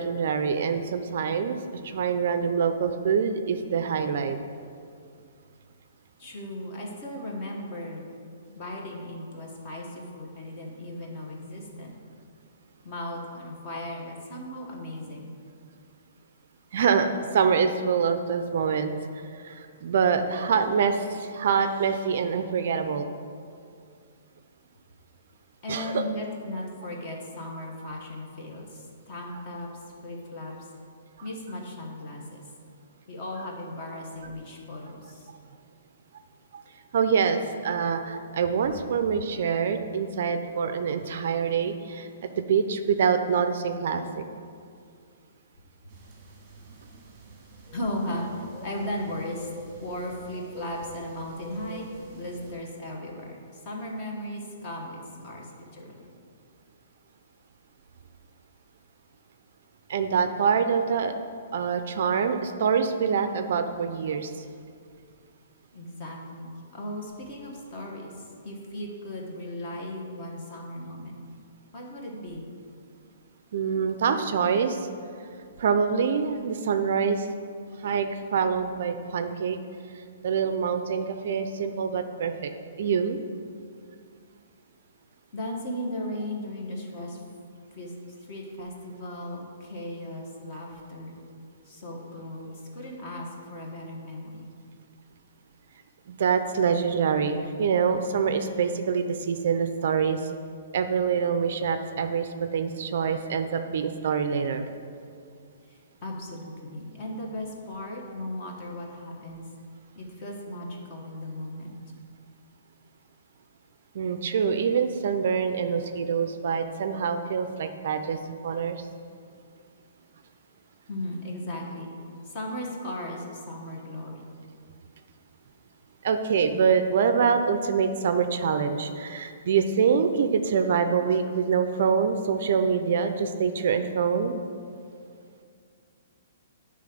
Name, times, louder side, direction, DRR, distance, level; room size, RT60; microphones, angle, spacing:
voice 1, 0.0-1.6 1.8-4.4 16.7-18.9 19.4-23.1 25.7-26.0 36.5-36.6 36.9-42.1 42.4-44.2 59.9-61.1 61.5-64.4 73.5-74.9 75.6-77.3 77.8-79.6 80.2-82.5 82.8-83.2 96.1-100.2 100.7-104.7 113.9-118.9 126.0-134.4, right 6 dB, 50° right, 8 dB, 0.4 m, -25 dB
voice 2, 6.2-8.1 8.5-11.9 12.8-15.3 25.6-29.7 30.0-30.5 31.2-32.4 33.1-35.3 47.7-49.5 49.8-51.8 52.1-56.1 65.7-71.1 71.7-72.4 85.3-87.2 87.7-87.9 88.3-91.2 91.6-94.5 105.7-109.4 109.9-111.7 120.9-121.9 122.2-124.3, left 1 dB, 25° left, -1 dB, 1.1 m, -36 dB
sound 1, 45.9-52.5, right 1 dB, 20° right, 1.2 m, -45 dB
9.6 x 3.4 x 5.0 m, 2.3 s
hypercardioid pair, 175°, 0 cm